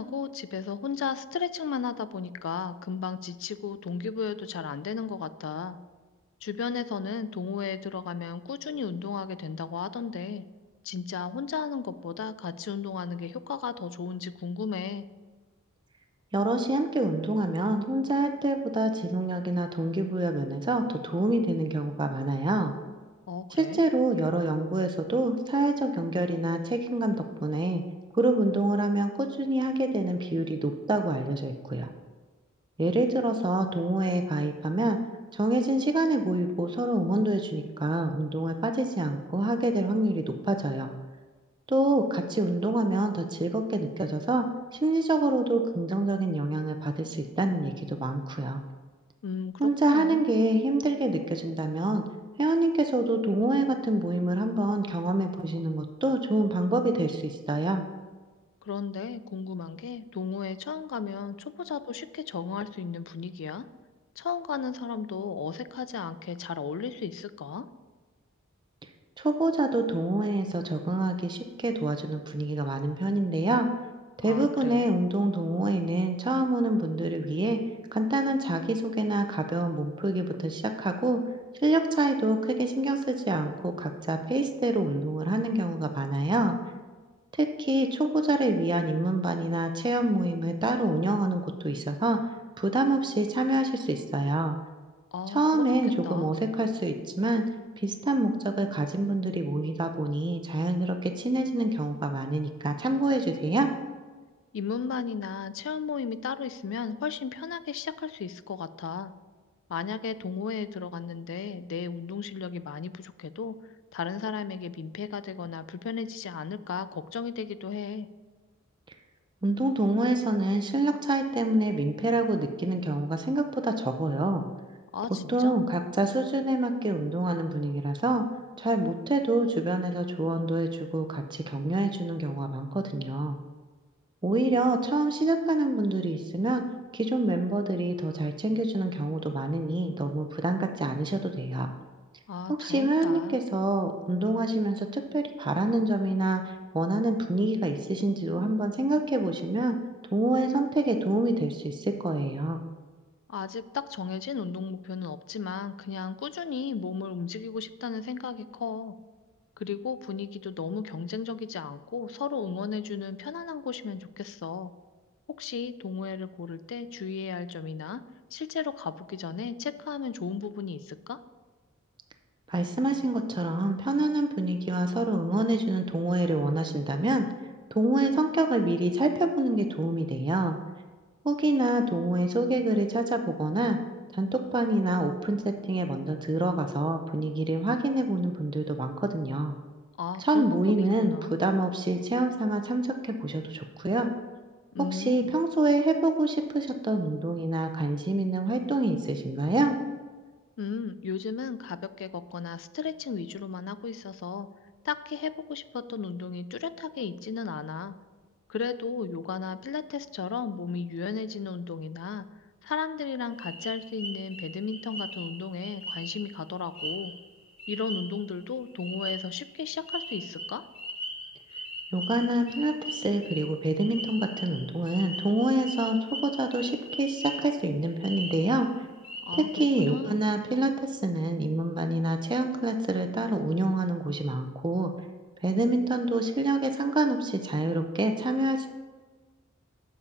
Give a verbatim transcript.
하고 집에서 혼자 스트레칭만 하다 보니까 금방 지치고 동기부여도 잘 안 되는 것 같아. 주변에서는 동호회에 들어가면 꾸준히 운동하게 된다고 하던데, 진짜 혼자 하는 것보다 같이 운동하는 게 효과가 더 좋은지 궁금해. 여럿이 함께 운동하면 혼자 할 때보다 지속력이나 동기부여 면에서 더 도움이 되는 경우가 많아요. 어, 그래? 실제로 여러 연구에서도 사회적 연결이나 책임감 덕분에 그룹 운동을 하면 꾸준히 하게 되는 비율이 높다고 알려져 있고요. 예를 들어서 동호회에 가입하면 정해진 시간에 모이고 서로 응원도 해주니까 운동을 빠지지 않고 하게 될 확률이 높아져요. 또 같이 운동하면 더 즐겁게 느껴져서 심리적으로도 긍정적인 영향을 받을 수 있다는 얘기도 많고요. 음, 혼자 하는 그렇구나. 게 힘들게 느껴진다면 회원님께서도 동호회 같은 모임을 한번 경험해 보시는 것도 좋은 방법이 될 수 있어요. 그런데 궁금한 게 동호회 처음 가면 초보자도 쉽게 적응할 수 있는 분위기야? 처음 가는 사람도 어색하지 않게 잘 어울릴 수 있을까? 초보자도 동호회에서 적응하기 쉽게 도와주는 분위기가 많은 편인데요. 아, 대부분의 그래? 운동 동호회는 처음 오는 분들을 위해 간단한 자기소개나 가벼운 몸풀기부터 시작하고 실력 차이도 크게 신경 쓰지 않고 각자 페이스대로 운동을 하는 경우가 많아요. 특히 초보자를 위한 입문반이나 체험 모임을 따로 운영하는 곳도 있어서 부담 없이 참여하실 수 있어요. 아, 그거 처음엔 조금 좋겠다. 어색할 수 있지만 비슷한 목적을 가진 분들이 모이다 보니 자연스럽게 친해지는 경우가 많으니까 참고해 주세요. 입문반이나 체험 모임이 따로 있으면 훨씬 편하게 시작할 수 있을 것 같아. 만약에 동호회에 들어갔는데 내 운동 실력이 많이 부족해도 다른 사람에게 민폐가 되거나 불편해지지 않을까 걱정이 되기도 해. 운동 동호회에서는 실력 차이 때문에 민폐라고 느끼는 경우가 생각보다 적어요. 아, 보통 진짜? 각자 수준에 맞게 운동하는 분위기라서 잘 못해도 주변에서 조언도 해주고 같이 격려해주는 경우가 많거든요. 오히려 처음 시작하는 분들이 있으면 기존 멤버들이 더 잘 챙겨주는 경우도 많으니 너무 부담 갖지 않으셔도 돼요. 아, 혹시 다행이다. 회원님께서 운동하시면서 특별히 바라는 점이나 원하는 분위기가 있으신지도 한번 생각해 보시면 동호회 선택에 도움이 될 수 있을 거예요. 아직 딱 정해진 운동 목표는 없지만 그냥 꾸준히 몸을 움직이고 싶다는 생각이 커. 그리고 분위기도 너무 경쟁적이지 않고 서로 응원해주는 편안한 곳이면 좋겠어. 혹시 동호회를 고를 때 주의해야 할 점이나 실제로 가보기 전에 체크하면 좋은 부분이 있을까? 말씀하신 것처럼 편안한 분위기와 서로 응원해주는 동호회를 원하신다면 동호회 성격을 미리 살펴보는 게 도움이 돼요. 후기나 동호회 소개글을 찾아보거나 단톡방이나 오픈 채팅에 먼저 들어가서 분위기를 확인해 보는 분들도 많거든요. 아, 첫 그런 방법이 모임은 있구나. 부담 없이 체험 삼아 참석해 보셔도 좋고요. 혹시 음. 평소에 해보고 싶으셨던 운동이나 관심 있는 활동이 있으신가요? 음, 요즘은 가볍게 걷거나 스트레칭 위주로만 하고 있어서 딱히 해보고 싶었던 운동이 뚜렷하게 있지는 않아. 그래도 요가나 필라테스처럼 몸이 유연해지는 운동이나 사람들이랑 같이 할 수 있는 배드민턴 같은 운동에 관심이 가더라고. 이런 운동들도 동호회에서 쉽게 시작할 수 있을까? 요가나 필라테스 그리고 배드민턴 같은 운동은 동호회에서 초보자도 쉽게 시작할 수 있는 편인데요. 아, 특히 그렇구나. 요가나 필라테스는 입문반이나 체험 클래스를 따로 운영하는 곳이 많고, 배드민턴도 실력에 상관없이 자유롭게 참여할 수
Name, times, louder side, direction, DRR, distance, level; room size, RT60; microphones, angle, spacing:
voice 1, 0.0-5.8 6.4-10.4 10.8-15.1 23.3-23.8 49.2-50.3 58.6-63.7 64.2-67.7 74.2-74.9 95.1-96.4 104.5-109.1 109.7-113.5 113.9-118.1 124.9-125.5 142.3-143.4 153.3-158.9 159.6-164.7 165.4-168.0 168.3-171.2 190.0-191.4 194.7-195.3 200.6-204.5 204.8-208.0 208.5-212.3 212.6-217.1 217.7-220.6 229.3-230.2, left 6 dB, 60° left, 15 dB, 0.4 m, -34 dB
voice 2, 16.3-22.7 23.6-27.8 28.1-31.9 32.8-35.0 35.3-40.9 41.7-44.5 44.8-48.6 49.6-52.0 52.4-57.8 69.2-73.7 74.2-77.6 77.9-81.2 81.6-86.6 87.4-92.2 92.6-94.6 95.3-97.4 97.8-103.7 119.4-124.5 125.3-128.2 128.6-133.4 134.2-136.6 136.9-141.7 142.6-149.8 150.1-152.6 172.5-177.3 177.7-180.6 181.2-183.8 184.1-189.6 190.2-191.1 191.4-194.1 194.9-199.8 221.9-228.7 229.4-234.9 235.4-238.7, right 1 dB, 20° right, 7 dB, 0.6 m, -27 dB
sound 1, 213.4-218.3 218.8-219.6 219.9-227.5 227.8-228.7 229.0-229.9, equal, 25° left, 2.2 m, -38 dB
7.3 x 5.0 x 6.9 m, 1.3 s
head